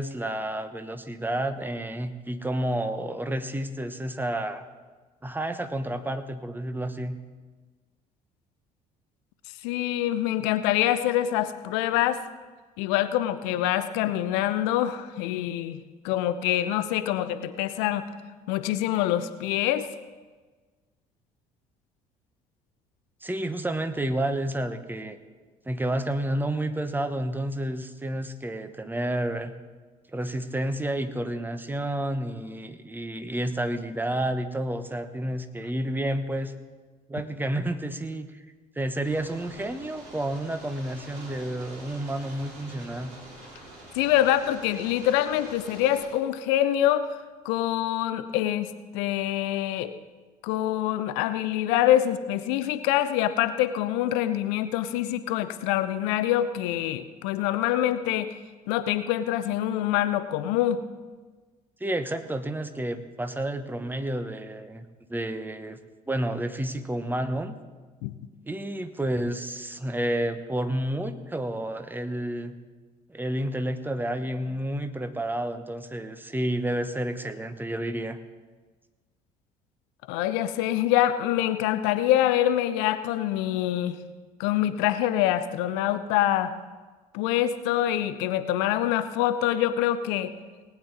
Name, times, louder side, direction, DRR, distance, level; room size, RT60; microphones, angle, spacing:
voice 1, 0.0-4.6 5.2-7.2 23.2-25.2 25.7-29.5 30.1-36.5 37.1-38.3 38.8-43.1 61.8-65.8 66.1-67.5 68.5-72.5 73.1-78.2, right 1 dB, 10° right, 9 dB, 1.1 m, -30 dB
voice 2, 9.6-12.2 12.8-18.0 18.5-19.9 43.9-47.2 47.4-49.9 50.4-58.3 58.7-60.8 68.0-68.2 80.1-84.0 84.4-86.5 87.1-90.3, left 12 dB, 65° left, 12 dB, 0.7 m, -25 dB
sound 1, 39.0-46.1, right 1 dB, 60° right, 3.6 m, -46 dB
19.0 x 9.7 x 4.0 m, 1.4 s
figure-of-eight pair, 55°, 21 cm